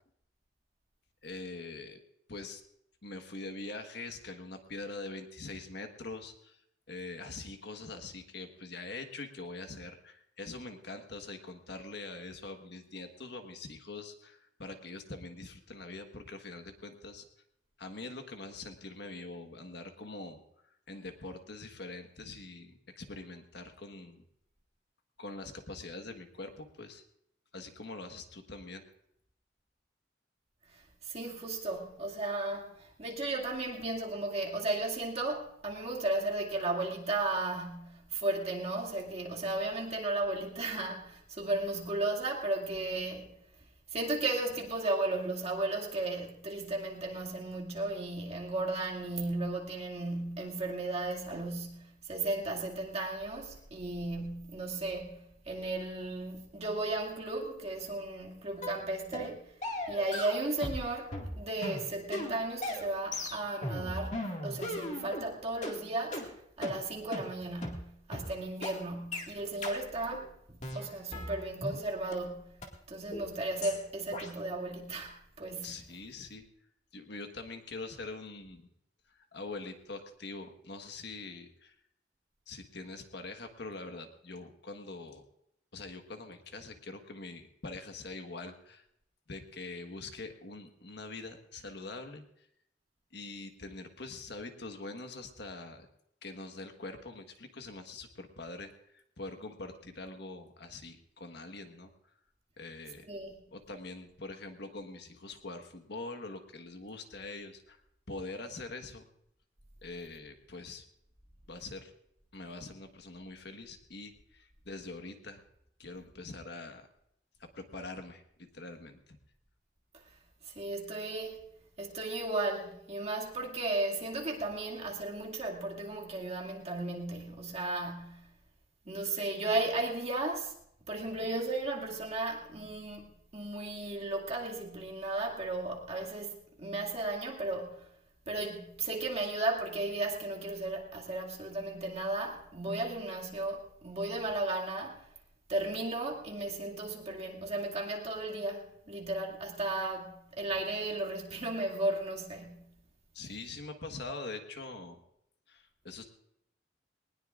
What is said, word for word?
Eh, pues me fui de viaje, escalé una piedra de veintiséis metros, eh, así, cosas así que pues ya he hecho y que voy a hacer. Eso me encanta, o sea, y contarle a eso a mis nietos o a mis hijos para que ellos también disfruten la vida, porque al final de cuentas, a mí es lo que me hace sentirme vivo, andar como en deportes diferentes y experimentar con, con las capacidades de mi cuerpo, pues, así como lo haces tú también. Sí, justo. O sea, de hecho yo también pienso como que, o sea, yo siento, a mí me gustaría ser de que la abuelita fuerte, ¿no? O sea que, o sea, obviamente no la abuelita súper musculosa, pero que siento que hay dos tipos de abuelos. Los abuelos que tristemente no hacen mucho y engordan y luego tienen enfermedades a los sesenta setenta años y no sé, en el... Yo voy a un club que es un club campestre y ahí hay un señor de setenta años que se va a nadar, o sea, sin falta todos los días a las cinco de la mañana, hasta en invierno. Y el señor está, o sea, súper bien conservado. Entonces me gustaría ser ese tipo de abuelita, pues. Sí, sí. Yo, yo también quiero ser un abuelito activo. No sé si, si tienes pareja, pero la verdad, yo cuando, o sea, yo cuando me case quiero que mi pareja sea igual, de que busque un- una vida saludable y tener pues hábitos buenos hasta que nos dé el cuerpo, me explico, se me hace súper padre poder compartir algo así con alguien, ¿no? Eh, Sí. o también, por ejemplo, con mis hijos jugar fútbol o lo que les guste a ellos, poder hacer eso, eh, pues va a ser, me va a hacer una persona muy feliz y desde ahorita quiero empezar a, a prepararme, literalmente. Sí, estoy, estoy igual. Y más porque siento que también hacer mucho deporte como que ayuda mentalmente. O sea, no sé, yo hay, hay días, por ejemplo, yo soy una persona mm, muy loca, disciplinada, pero a veces me hace daño, pero, pero sé que me ayuda porque hay días que no quiero hacer, hacer absolutamente nada. Voy al gimnasio, voy de mala gana, termino y me siento súper bien. O sea, me cambia todo el día, literal. Hasta el aire lo respiro mejor, no sé. Sí, sí me ha pasado, de hecho, eso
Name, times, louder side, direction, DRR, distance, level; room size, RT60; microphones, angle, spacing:
voice 1, 1.2-2.0 2.3-2.6 3.0-6.6 6.9-17.2 17.8-20.4 20.9-24.2 25.2-27.0 27.5-28.8 75.6-76.4 76.9-78.7 79.3-81.7 82.5-85.2 85.7-88.8 89.3-92.2 93.1-95.9 96.2-101.9 102.6-103.1 103.5-107.8 108.1-109.1 109.8-110.8 111.5-111.9 112.3-115.4 115.8-116.9 117.4-118.2 118.5-119.0 153.1-155.0 155.5-156.0, left 3 dB, 70° left, 6 dB, 1.4 m, -44 dB
voice 2, 30.7-43.3 43.9-59.4 59.9-66.3 66.6-72.5 72.9-75.7 103.1-103.4 120.5-121.4 121.8-128.2 128.9-130.5 130.9-133.1 133.3-137.8 138.3-145.0 145.5-152.6, right 2 dB, 40° right, -2 dB, 2.3 m, -35 dB
sound 1, 58.6-58.8 59.1-59.3 59.6-60.8 61.1-65.3 65.6-65.8 66.1-66.3 66.6-66.8 67.1-67.3 67.6-67.8 68.1-68.3 68.6-68.8 69.1-69.3 69.6-69.8 70.1-70.3 70.6-71.8 72.1-72.2 72.6-72.7 73.1-73.3 73.6-73.8 74.1-74.3, left 1 dB, 40° left, 2.1 m, -37 dB
20.5 x 19.5 x 2.5 m, 0.75 s
head